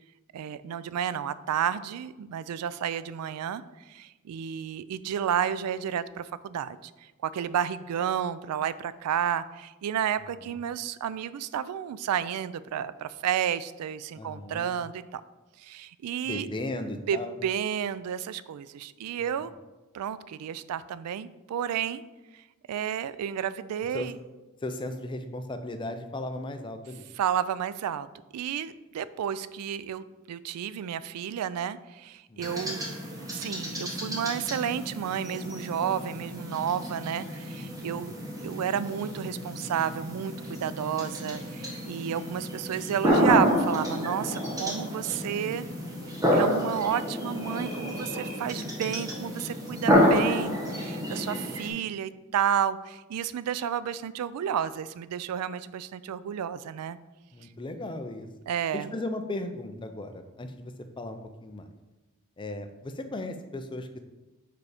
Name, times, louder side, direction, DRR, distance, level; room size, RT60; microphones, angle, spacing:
voice 1, 0.3-3.6 3.9-6.9 7.2-15.2 15.6-16.5 17.1-19.5 19.9-22.0 22.7-24.1 27.2-28.1 28.3-32.8 33.3-38.1 38.4-45.7 46.3-57.0 58.5-58.9, right 9 dB, 90° right, 17 dB, 0.3 m, -31 dB
voice 2, 14.1-14.7 16.2-17.4 19.2-19.5 23.9-24.1 24.6-27.0 32.3-32.6 37.7-37.9 49.7-50.1 57.3-58.3 58.7-61.7 62.4-64.0, left 2 dB, 20° left, 7 dB, 0.5 m, -36 dB
sound 1, 32.4-51.7, equal, 15° right, 1.1 m, -29 dB
4.9 x 4.7 x 4.9 m, 1.1 s
head